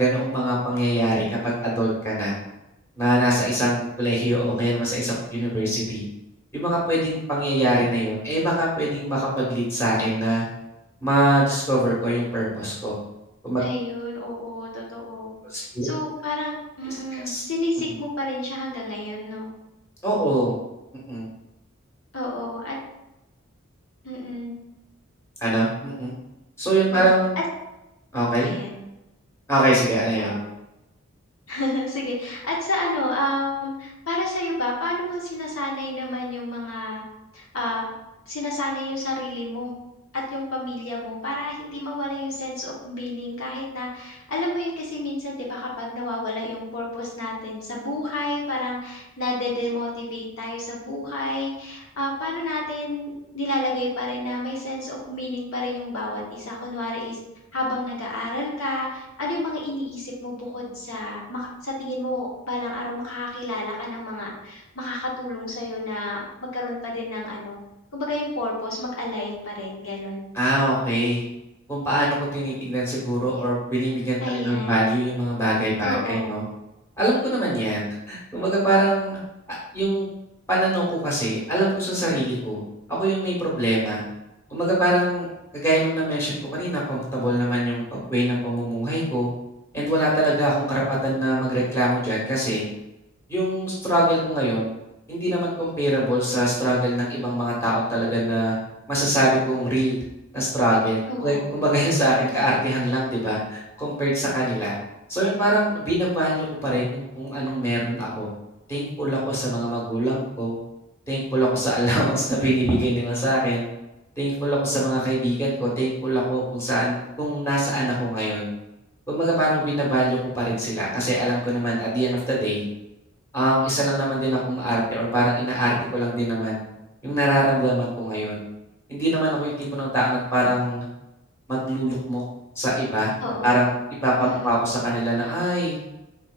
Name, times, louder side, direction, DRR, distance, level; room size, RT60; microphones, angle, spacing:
voice 1, 0.0-2.3 3.0-6.0 6.5-10.4 11.0-12.9 13.4-13.6 15.5-15.9 17.1-17.4 20.0-20.6 21.1-21.3 25.4-26.1 26.6-27.4 28.1-28.5 29.5-30.3 70.3-71.2 71.7-76.4 77.0-79.2 79.7-80.1 80.5-82.6 83.0-84.0 84.5-85.3 85.5-89.3 89.7-92.6 93.3-94.7 95.1-98.5 98.9-100.0 100.3-104.7 105.1-108.3 108.7-110.6 111.1-113.6 114.2-118.5 119.1-122.6 123.3-126.6 127.0-128.4 128.9-130.8 131.5-132.2 132.5-133.1 133.4-133.7 134.0-135.8, right 1 dB, 15° left, -5 dB, 1.2 m, -23 dB
voice 2, 13.6-15.3 15.6-19.5 22.1-22.8 24.0-24.5 26.9-27.1 28.4-28.8 30.1-30.4 31.5-37.0 37.3-37.9 38.3-39.7 40.1-57.2 57.5-67.6 67.9-70.2 74.2-74.8 75.8-76.4 101.1-101.6 102.1-102.5 133.2-133.6 134.2-134.7, left 1 dB, 80° left, -2 dB, 0.9 m, -30 dB
4.7 x 3.9 x 2.2 m, 0.93 s
head